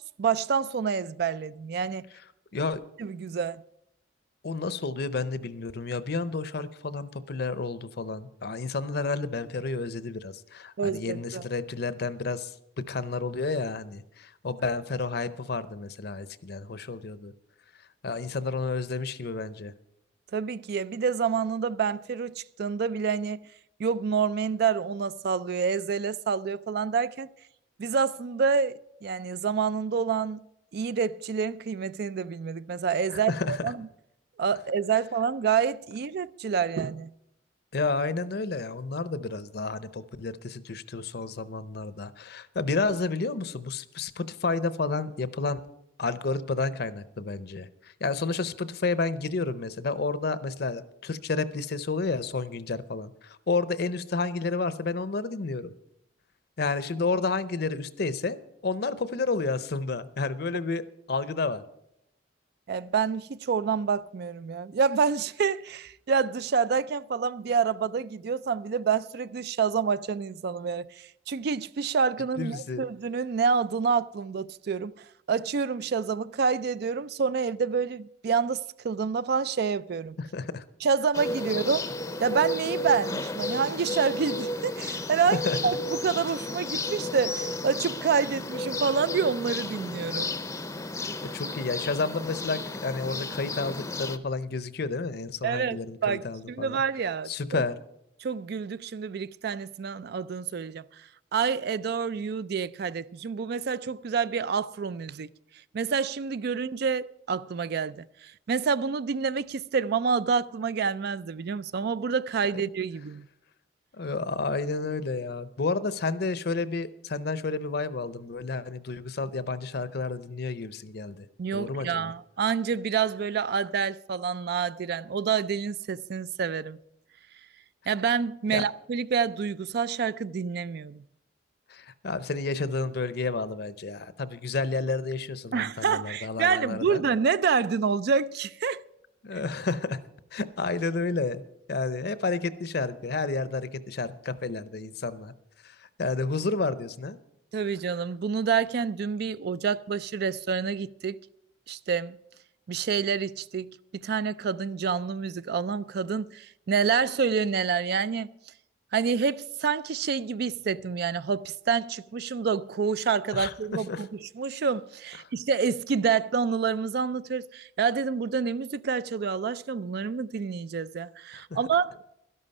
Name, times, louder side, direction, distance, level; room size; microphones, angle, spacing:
voice 1, 0.2-2.0 3.0-3.6 10.8-11.4 20.3-23.4 23.8-27.3 27.8-30.4 30.7-33.9 34.4-37.1 62.7-80.2 80.8-81.9 82.2-90.3 95.4-97.6 98.2-100.8 101.3-105.3 105.7-113.3 121.4-126.8 127.9-131.0 135.5-138.8 147.5-151.2 151.7-152.2 152.7-158.3 158.9-172.0, right 6 dB, 60° right, 0.4 m, -28 dB
voice 2, 4.4-17.3 18.0-19.7 33.1-33.7 37.7-45.6 46.0-55.7 56.6-58.4 58.6-61.6 72.4-72.9 80.2-80.6 85.3-85.6 91.3-96.8 97.3-97.8 114.0-121.3 121.5-122.1 128.5-128.6 131.7-137.0 139.2-140.0 140.3-141.4 141.7-145.3 145.6-147.2 163.3-163.5 163.9-164.0 171.5-171.6, left 3 dB, 60° left, 0.7 m, -31 dB
sound 1, 81.1-94.2, left 2 dB, 15° left, 0.6 m, -33 dB
12.5 x 11.0 x 5.3 m
head